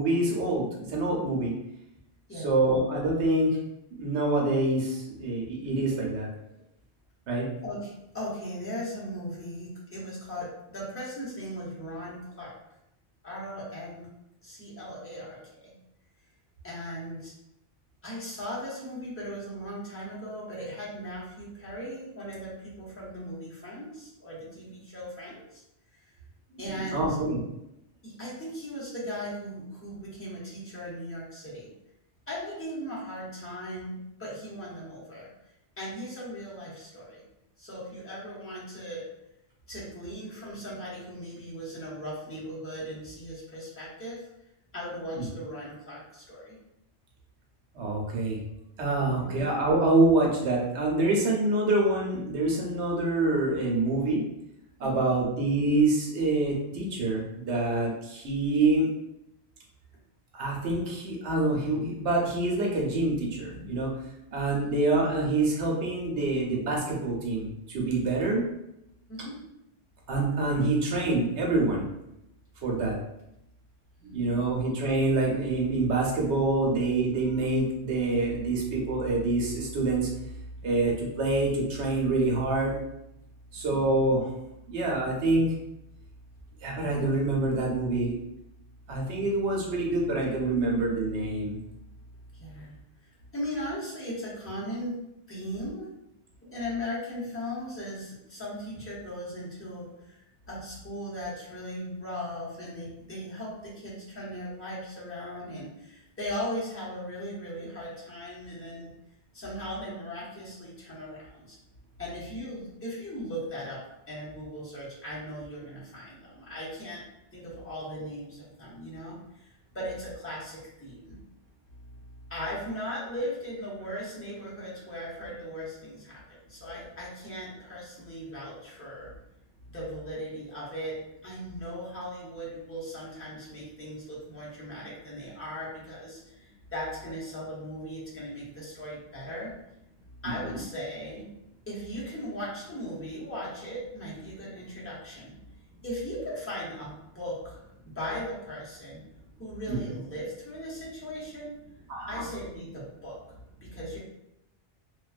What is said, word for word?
movie is old. It's an old movie. Yeah. So I don't think nowadays i- it is like that, right? Okay, okay. There's a movie. It was called. The person's name was Ron Clark, R O N C L A R K, and I saw this movie, but it was a long time ago. But it had Matthew Perry, one of the people from the movie Friends or the T V show Friends, and Oh, okay. I think he was the guy who who became a teacher in New York City. And they gave him a hard time, but he won them over. And he's a real life story. So if you ever want to to glean from somebody who maybe was in a rough neighborhood and see his perspective, I would watch the Ron Clark story. Okay. Uh, okay, I, I will I will watch that. And there is another one. There is another uh, movie Hmm. about this uh, teacher that he. I think he. I don't know. He, but he is like a gym teacher, you know, and they are. Uh, he's helping the the basketball team to be better, Hmm. and and he trained everyone for that. You know, he trained like in, in basketball. They they make the these people uh, these students uh, to play, to train really hard. So yeah, I think, yeah, but I don't remember that movie. I think it was really good, but I don't remember the name. Yeah. I mean, honestly, it's a common theme in American films is some teacher goes into a school that's really rough and they, they help the kids turn their lives around and they always have a really, really hard time and then somehow they miraculously turn around. And if you if you look that up in a Google search, I know you're gonna find them. I can't think of all the names of them, you know? But it's a classic theme. I've not lived in the worst neighborhoods where I've heard the worst things happen. So I, I can't personally vouch for the validity of it. I know Hollywood will sometimes make things look more dramatic than they are because that's going to sell the movie, it's going to make the story better. I would Mhm. say if you can watch the movie, watch it, might be a good introduction. If you can find a book by the person who really Mhm. lived through the situation, I say read the book because you're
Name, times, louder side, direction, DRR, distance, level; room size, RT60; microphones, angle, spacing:
voice 1, 0.0-1.5 2.4-3.6 3.9-6.3 7.3-7.5 26.5-27.4 45.1-45.2 47.7-48.4 48.8-54.2 54.8-58.9 60.3-63.9 64.3-68.4 70.1-71.9 72.6-73.0 74.1-80.1 80.6-82.7 83.5-84.3 84.7-85.5 86.6-88.2 88.9-91.6 140.5-140.6 149.7-149.8 151.9-152.2, right 2 dB, 75° right, -2 dB, 1.0 m, -26 dB
voice 2, 7.6-12.6 13.2-14.1 14.4-15.7 16.6-17.3 18.0-25.6 25.9-26.0 26.6-27.2 28.0-31.7 32.3-33.9 34.2-35.3 35.8-37.2 37.6-39.0 39.7-44.3 44.7-46.5 49.0-49.4 54.8-55.1 64.5-64.7 69.1-69.4 74.0-74.4 83.7-83.8 92.3-92.8 93.3-95.0 95.3-95.9 96.5-108.9 109.3-111.6 112.0-117.0 117.3-121.2 122.3-129.1 129.7-139.5 140.2-141.3 141.7-145.4 145.8-147.6 147.9-149.0 149.4-151.6 152.1-153.2 153.6-154.0, equal, 15° left, -8 dB, 0.7 m, -38 dB
2.4 x 2.2 x 2.4 m, 0.85 s
omnidirectional pair, 1.2 m